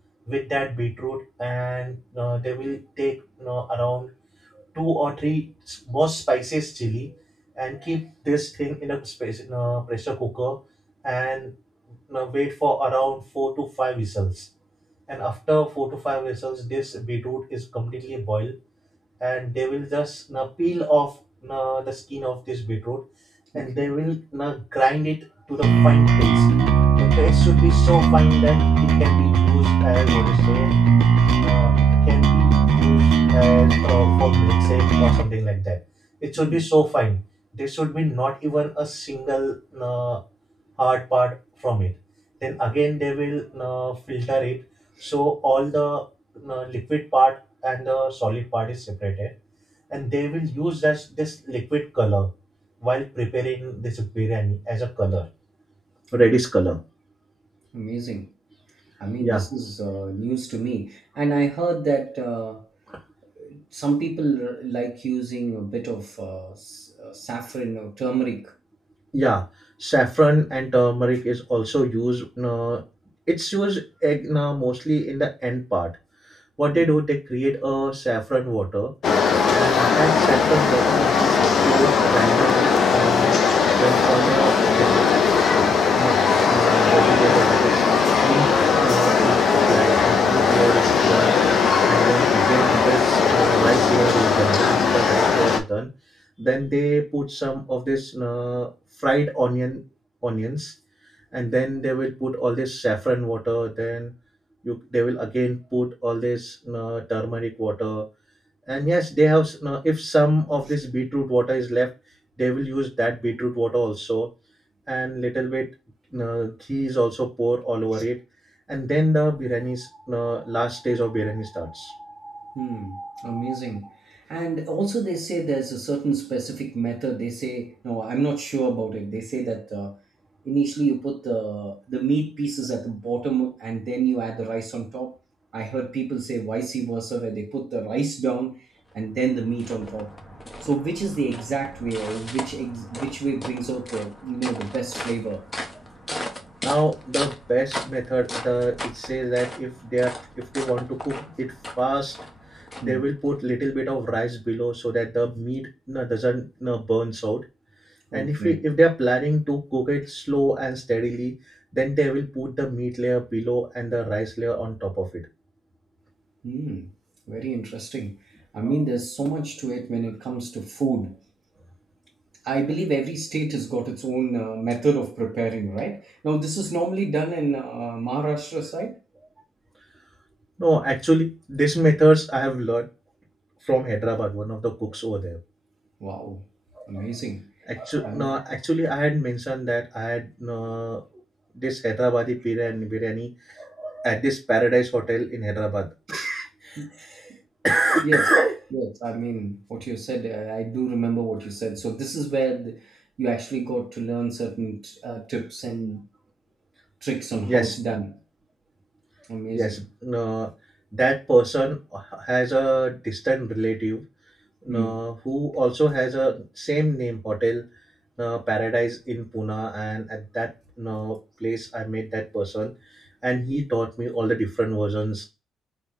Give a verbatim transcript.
with that beetroot, and uh, they will take you know, around two or three s- most spiciest chili, and keep this thing in a space in a pressure cooker, and you know, wait for around four to five whistles. And after four to five whistles, this beetroot is completely boiled, and they will just you know, peel off you know, the skin of this beetroot, and Okay. they will you know, grind it to the fine paste. The paste should be so fine that it can be used as what to say, uh, can be used as uh, for milkshake or something like that. It should be so fine. There should be not even a single uh, hard part from it. Then again they will uh, filter it, so all the uh, liquid part and the solid part is separated, and they will use that this liquid color while preparing this biryani as a color, reddish color. Amazing. I mean, Yeah. this is uh, news to me. And I heard that uh, some people uh, like using a bit of uh, s- uh, saffron or turmeric. Yeah, saffron and turmeric is also used. Uh, it's used uh, mostly in the end part. What they do, they create a saffron water, and that saffron water is poured randomly on when on a when uh, uh, vegetable that is being uh, being applied, and two layer is done, and then again this uh, rice layer is done. After rice layer is done, then they put some of this uh, fried onion onions, and then they will put all this saffron water. Then you they will again put all this uh, turmeric water, and yes, they have uh, if some of this beetroot water is left, they will use that beetroot water also, and little bit uh, ghee is also poured all over it, and then the biryani's uh, last stage of biryani starts. Hmm, amazing. And also, they say there's a certain specific method. They say, no, I'm not sure about it. They say that uh, initially you put the the meat pieces at the bottom and then you add the rice on top. I heard people say vice versa, where they put the rice down and then the meat on top. So, which is the exact way, or which ex- which way brings out the you know the best flavor? Now the best method, the it says that if they are if they want to cook it fast, they Hmm. will put little bit of rice below so that the meat no, doesn't no, burns out. And if we, Okay. if they are planning to cook it slow and steadily, then they will put the meat layer below and the rice layer on top of it. Hmm. Very interesting. I mean, there's so much to it when it comes to food. I believe every state has got its own uh, method of preparing, right? Now, this is normally done in uh, Maharashtra side. No, actually, these methods I have learned from Hyderabad, one of the cooks over there. Wow, amazing. Actually, no, Um, actually, I had mentioned that I had no, this Hyderabadi biryani, biryani at this Paradise Hotel in Hyderabad. yes, yes. I mean, what you said, uh, I do remember what you said. So this is where the, you actually got to learn certain uh, tips and tricks on how it's Yes, done. yes. Amazing. No, that person has a distant relative Hmm. uh, who also has a same name hotel, uh, Paradise in Pune, and at that uh, place I met that person, and he taught me all the different versions.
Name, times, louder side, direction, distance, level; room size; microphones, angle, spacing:
voice 1, 0.3-4.1 4.7-7.1 7.6-10.6 11.0-11.5 12.1-14.5 15.1-18.5 19.2-21.1 21.4-23.0 23.5-25.2 25.5-26.5 27.0-30.7 31.4-31.7 32.0-35.8 36.2-37.2 37.5-40.2 40.8-41.9 42.4-44.6 45.0-46.0 46.3-49.3 49.9-52.3 52.8-55.3 56.1-56.8 59.2-59.4 62.9-63.0 69.1-72.8 73.3-75.9 76.3-78.9 79.5-81.4 81.6-83.3 83.8-85.1 85.9-87.9 88.2-91.3 91.8-95.9 96.4-98.7 99.0-99.8 100.2-100.7 101.3-104.1 104.6-108.0 108.7-111.9 112.4-114.3 114.9-115.6 116.1-118.2 118.7-123.6 146.6-150.1 150.5-151.5 151.8-152.2 152.5-157.4 158.1-165.2 168.6-168.7 180.6-182.9 183.6-185.4 186.8-187.1 187.7-191.0 191.5-197.3 197.6-198.5 207.5-207.7 209.5-210.5 211.0-214.0 214.6-217.6 218.2-220.5 220.8-225.3, right 2 dB, 5° right, 1.3 m, -24 dB
voice 2, 23.5-23.9 36.4-36.6 45.0-45.1 56.2-56.4 57.7-58.3 59.0-62.6 63.4-68.5 76.7-76.8 117.9-118.0 122.5-123.0 123.2-129.9 130.4-135.2 135.5-138.5 138.9-140.1 140.6-145.4 151.2-151.3 152.8-153.0 158.1-158.6 166.4-166.9 167.3-168.2 168.5-171.1 172.4-179.0 186.0-186.4 186.9-187.4 188.0-188.3 196.1-196.3 196.8-196.9 198.0-198.2 198.7-206.0 207.0-208.1 209.3-209.8 214.7-215.0, right 4 dB, 55° right, 1.2 m, -27 dB
sound 1, 25.6-35.2, right 7 dB, 80° right, 0.5 m, -16 dB
sound 2, 79.0-95.6, left 5 dB, 60° left, 0.6 m, -18 dB
sound 3, 138.9-153.4, equal, 15° left, 0.9 m, -37 dB
4.3 x 2.3 x 3.6 m
cardioid pair, 90°, 0 cm